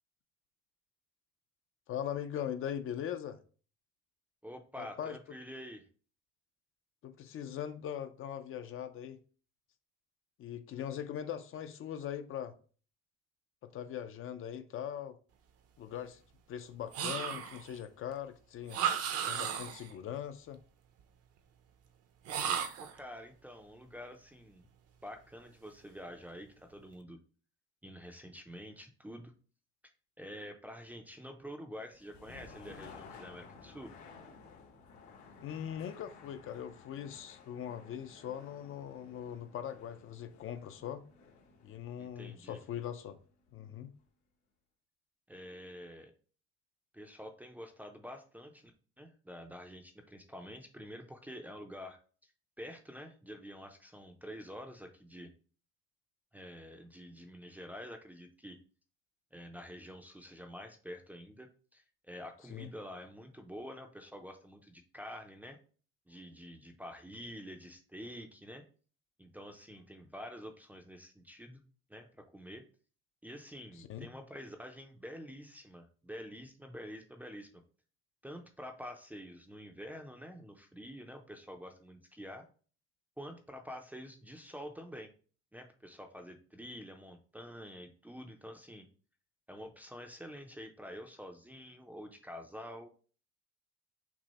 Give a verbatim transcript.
Fala, amigão, e daí, beleza? Opa, Rapaz, tô, tranquilo e aí? tô precisando dar, dar uma viajada aí e queria umas recomendações suas aí pra estar tá viajando aí e tal. Lugar, preço bacana, que não seja caro, que tenha, tenha bastante segurança. Pô, cara, então, um lugar assim bacana de você viajar aí, que tá todo mundo indo recentemente, e tudo, é pra Argentina ou pro Uruguai, você já conhece ali a região aqui da América do Sul? Hum, Nunca fui, cara. Eu fui s- uma vez só no, no, no, no Paraguai, fui fazer compra só e não só Entendi. fui lá só. Uhum. É, o pessoal tem gostado bastante, né, da, da Argentina principalmente, primeiro porque é um lugar perto, né, de avião, acho que são três horas aqui de, é, de, de Minas Gerais, acredito que é, na região sul seja mais perto ainda. É, a Sim. comida lá é muito boa, né? O pessoal gosta muito de carne, né? De, de, de parrilha, de steak, né? Então, assim, tem várias opções nesse sentido, né? Para comer. E, assim, tem Sim. uma paisagem belíssima, belíssima, belíssima, belíssima. Tanto para passeios no inverno, né? No frio, né? O pessoal gosta muito de esquiar, quanto para passeios de sol também, né? Para o pessoal fazer trilha, montanha e tudo. Então, assim, é uma opção excelente aí para eu sozinho ou de casal.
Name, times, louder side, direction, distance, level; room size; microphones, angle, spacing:
voice 1, 1.9-3.4 4.8-5.2 7.0-9.2 10.4-12.5 13.6-15.2 15.8-16.2 16.5-18.9 19.3-20.6 35.4-41.0 41.6-43.2 43.5-43.9 62.5-62.7 73.8-74.1, left 9 dB, 45° left, 0.5 m, -41 dB
voice 2, 4.4-5.9 22.8-24.6 25.0-27.2 27.8-29.3 30.2-33.9 42.0-42.6 45.3-46.1 46.9-48.7 49.0-52.0 52.6-55.3 56.3-58.6 59.3-65.6 66.1-68.6 69.2-71.6 71.9-72.6 73.2-77.6 78.2-82.5 83.2-85.1 85.5-88.9 89.5-92.9, equal, 5° right, 0.5 m, -48 dB
sound 1, 16.9-17.7 18.7-19.9 22.2-23.0, right 8 dB, 55° right, 0.7 m, -34 dB
sound 2, 31.9-43.7, left 5 dB, 70° left, 1.3 m, -55 dB
6.0 x 2.0 x 4.1 m
cardioid pair, 135°, 30 cm